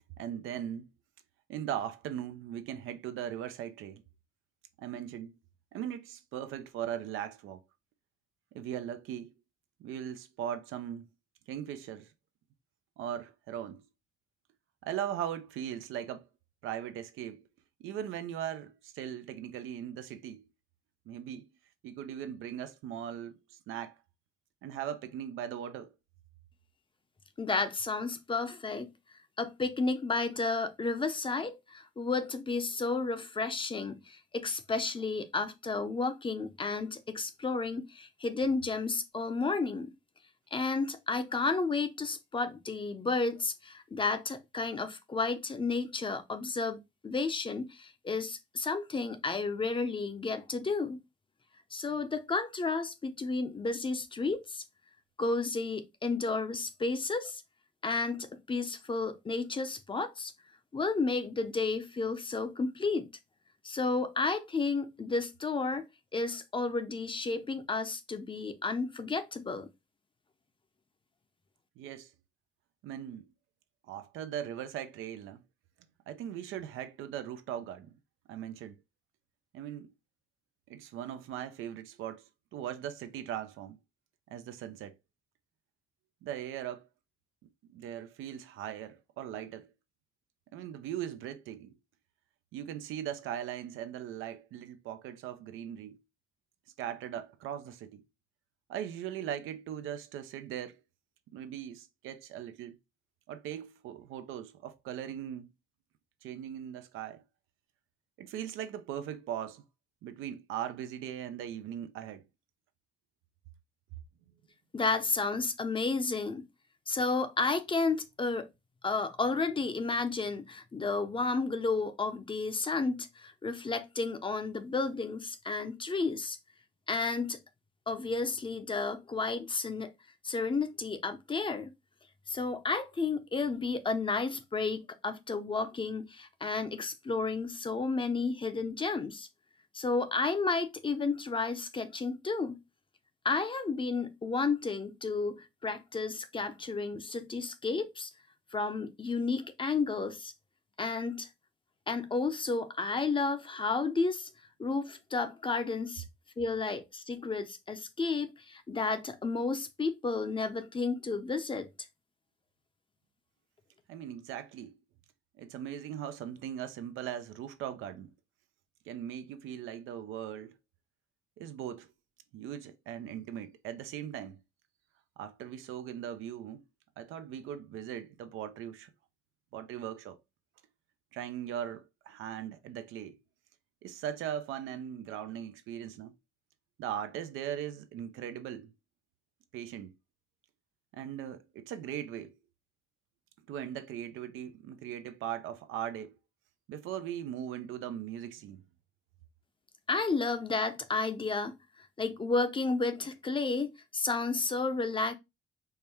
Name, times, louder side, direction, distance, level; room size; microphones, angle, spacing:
voice 1, 0.2-0.9 1.5-4.0 4.8-5.3 5.7-7.6 8.5-9.3 9.8-11.1 11.5-12.1 13.0-13.8 14.8-16.3 16.6-17.4 17.8-20.5 21.1-21.5 21.8-23.4 23.7-23.9 24.6-25.9 71.8-72.1 72.8-73.3 73.9-75.4 76.1-77.9 78.3-78.8 79.5-79.9 80.7-82.2 82.5-83.8 84.3-85.0 86.2-86.9 87.7-89.7 90.5-91.7 92.5-96.0 96.8-98.0 98.7-100.8 101.3-102.8 103.3-105.5 106.2-107.2 108.2-109.6 110.0-112.2 163.9-164.8 165.4-168.1 168.9-170.6 171.4-171.9 172.3-174.4 175.2-176.6 177.0-178.9 179.5-180.2 181.1-183.2 183.8-186.2 186.8-188.7 189.5-189.9 190.9-192.3 193.5-196.2 196.7-198.6, right 10 dB, 85° right, 0.5 m, -39 dB
voice 2, 27.4-28.9 29.4-39.9 40.5-51.0 51.7-54.6 55.2-57.4 57.8-60.3 60.7-63.1 63.6-65.8 66.1-69.7 114.7-116.5 116.9-118.5 118.8-126.4 126.9-127.4 127.9-129.9 130.2-131.7 132.3-139.3 139.7-142.6 143.2-148.1 148.5-150.3 150.8-151.3 151.9-154.3 154.6-156.0 156.4-161.7 199.9-205.1, left 3 dB, 25° left, 0.6 m, -32 dB
4.4 x 2.1 x 3.4 m
cardioid pair, 90°, 20 cm